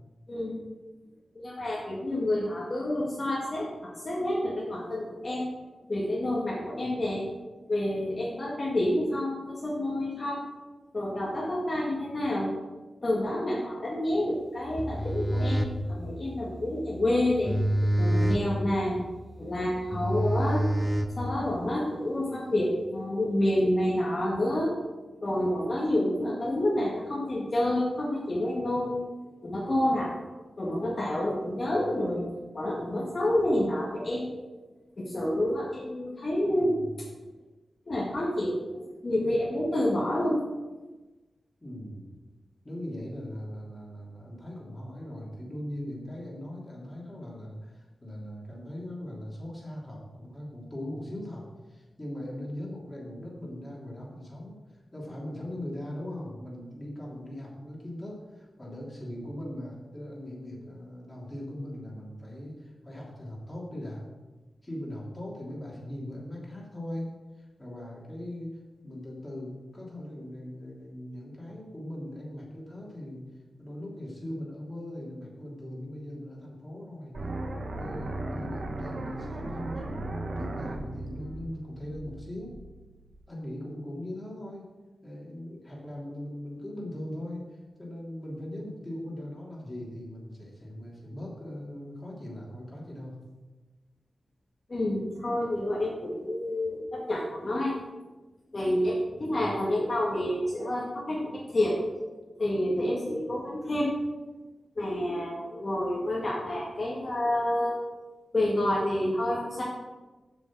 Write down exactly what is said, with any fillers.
Ừm. Nhưng mà, kiểu như, người họ cứ soi xét, họ xét nét về cái ngoại hình của em, về cái nồi mặt của em nè, về em có trang điểm hay không, có son môi hay không, rồi đầu tóc, tóc tai như thế nào. Từ đó mà họ đánh giá được cái bản tính của em, họ nghĩ em là một đứa nhà quê nè, rồi nghèo nàn, lạc hậu đồ á. Sau đó bọn nó, kiểu, phân biệt, ờ, vùng miền này nọ nữa, rồi bọn nó nhiều đứa là có đứa là nó không thèm chơi, không có chịu quen luôn, rồi nó cô độc, rồi bọn nó tạo ra nỗi nhớ, rồi bọn nó còn nói xấu này nọ về em. Thực sự luôn á, em thấy rất là khó chịu, nhiều khi em muốn từ bỏ luôn. Ừm, nếu như vậy là là là là là là anh thấy cũng hỏi rồi, thì đương nhiên những cái em nói thì anh thấy rất là là là là cảm thấy rất là là xót xa thật, cũng thấy cũng tủi một xíu thật. Nhưng mà em nên nhớ một rằng mục đích mình ra ngoài đó mình sống, đâu phải mình sống cho người ta đúng không? Mình đi cần đi học cái kiến thức và để sự nghiệp của mình mà. Cho nên anh nghĩ việc ờ, đầu tiên của mình là mình phải phải học thật thật tốt đi đã. Khi mình học tốt thì mấy bạn sẽ nhìn vào ánh mắt khác thôi. Rồi và cái mình từ từ có thể rằng, rằng, rằng, rằng những cái của mình ăn mặc như thế thì đôi lúc ngày xưa mình ở quê thì mặc cái bình thường, nhưng bây giờ mình ở thành phố rồi, rồi nhìn anh chàng buổi sáng khi mặc gọn gàng thì đương nhiên mình cũng thay đổi một xíu. Anh nghĩ cũng cũng như thế thôi. Ờ, hoặc là mình mình mình cứ bình thường thôi. Cho nên mình phải nhớ mục tiêu của mình ra đó là gì thì mình sẽ sẽ sẽ bớt ờ, khó chịu lại thôi, có gì đâu. Ừm, thôi thì thôi em cũng chấp nhận bọn nó ha. Thì em chắc là thời gian đầu thì em sẽ hơi khó khăn với em thiệt, thì để em sẽ cố gắng thêm. Mà rồi quan trọng là cái, ơ, bề ngoài thì thôi không sao.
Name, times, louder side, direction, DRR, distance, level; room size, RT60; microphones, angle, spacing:
voice 1, 0.3-0.6 1.4-5.5 5.9-7.3 7.7-10.5 10.9-12.5 13.0-17.5 18.0-19.1 19.4-20.6 21.2-24.7 25.2-29.0 29.4-30.1 30.6-32.3 32.5-34.3 35.0-36.8 37.9-40.4 94.7-97.7 98.5-101.8 102.4-103.9 104.8-107.8 108.3-109.6, left 1 dB, 45° left, -5 dB, 2.0 m, -28 dB
voice 2, 6.7-7.0 18.9-19.0 31.7-31.8 36.5-36.9 39.2-39.6 41.6-42.1 42.6-51.4 51.7-64.1 64.6-73.3 73.6-77.2 77.5-82.5 83.3-84.7 85.0-93.2 99.1-99.5, left 1 dB, 20° left, -4 dB, 3.0 m, -40 dB
sound 1, 14.7-21.6, right 1 dB, 5° right, 0.8 m, -28 dB
sound 2, 77.1-83.1, right 2 dB, 55° right, 1.0 m, -36 dB
8.0 x 6.1 x 6.1 m, 1.2 s
wide cardioid pair, 85°, 0 cm